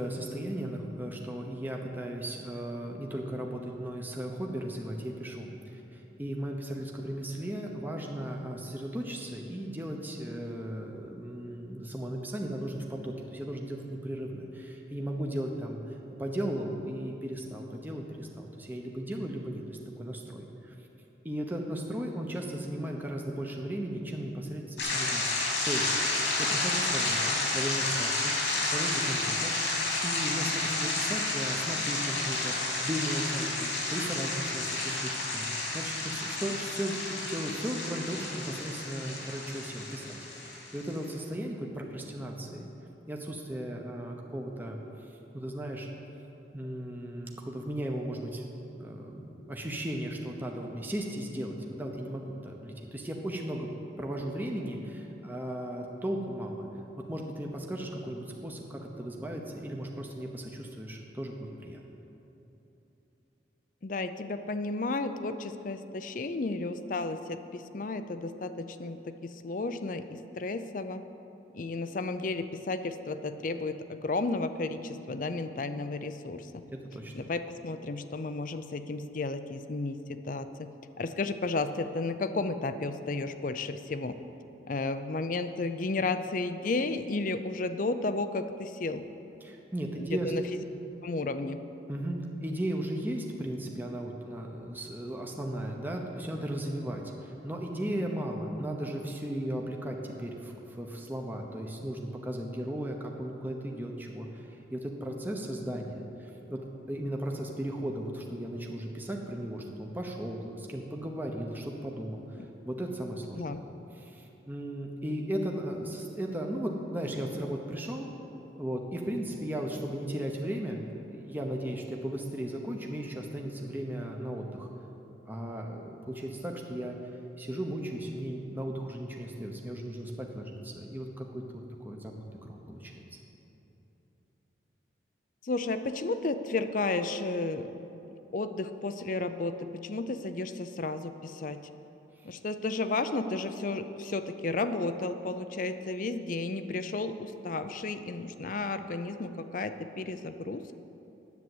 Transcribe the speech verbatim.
состояние, что я пытаюсь э, не только работать, но и свое хобби развивать, я пишу. И в моем писательском ремесле важно сосредоточиться и делать э, само написание, это должен в потоке, то есть я должен делать непрерывно. Я не могу делать там, поделал и перестал, поделал и перестал. То есть я либо делаю, либо нет, то есть такой настрой. И этот настрой, он часто занимает гораздо больше времени, чем непосредственно. То есть я прихожу с работы, во время писания, во время компьютера, и вместо того, чтобы писать, я смотрю компьютер, думаю, рисовать начинается чуть-чуть. Значит, что, все, делаю все, кроме того, чтобы непосредственно короче всем писать. И вот это вот состояние какой-то прокрастинации и отсутствие а, какого-то, ну ты знаешь, какого-то вменяемого, может быть, ощущение, что вот надо вот мне сесть и сделать, тогда вот я не могу туда лететь. То есть я очень много провожу времени, а толку мало. Вот, может быть, ты мне подскажешь какой-нибудь способ, как от этого избавиться, или, может, просто мне посочувствуешь, тоже будет приятно. Да, я тебя понимаю, творческое истощение или усталость от письма– это достаточно таки сложно и стрессово. И на самом деле писательство-то требует огромного количества, да, ментального ресурса. Это точно. Давай посмотрим, что мы можем с этим сделать и изменить ситуацию. Расскажи, пожалуйста, это на каком этапе устаешь больше всего? Э, в момент генерации идей или уже до того, как ты сел? Нет, идея... Где-то на физическом уровне. Угу. Идея уже есть, в принципе, она вот она основная, да, то есть надо развивать. Но идея мало, надо же все ее облекать теперь в, в, в слова, то есть нужно показать героя, как он куда-то идет, чего. И вот этот процесс создания, вот именно процесс перехода, вот что я начал уже писать про него, чтобы он пошел, с кем-то поговорил, что-то подумал, вот это самое сложное. Да. И это, это, ну вот, знаешь, я вот с работы пришел, вот, и в принципе я вот, чтобы не терять время, я надеюсь, что я побыстрее закончу, мне еще останется время на отдых. А получается так, что я сижу, мучаюсь, и мне на отдых уже ничего не остается, мне уже нужно спать ложиться. И вот какой-то вот такой замкнутый круг получается. Слушай, а почему ты отвергаешь отдых после работы? Почему ты садишься сразу писать? Потому что это же важно, ты же все, все-таки работал, получается, весь день, и пришел уставший, и нужна организму какая-то перезагрузка.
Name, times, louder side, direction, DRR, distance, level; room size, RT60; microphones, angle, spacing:
voice 1, 0.0-15.9 16.2-19.6 20.0-20.7 21.2-25.3 25.6-25.9 26.4-29.5 30.0-42.7 43.1-44.8 45.1-45.9 46.5-48.4 48.8-53.7 54.0-56.7 57.1-61.8 76.9-77.1 89.4-90.3 91.9-106.6 106.9-112.2 112.6-113.4 114.0-118.1 118.6-124.7 125.3-126.9 127.4-133.2, right 1 dB, 10° right, 1 dB, 0.9 m, -36 dB
sound 1, 24.8-40.9, left 2 dB, 90° left, 3.2 m, -31 dB
voice 2, 63.8-71.0 71.5-76.6 77.1-84.2 84.7-89.0 90.2-90.4 91.0-91.6 112.4-112.5 113.4-113.6 135.4-137.7 138.3-141.7 142.2-150.8, left 3 dB, 45° left, 10 dB, 0.5 m, -33 dB
10.5 x 8.2 x 7.9 m, 3.0 s
head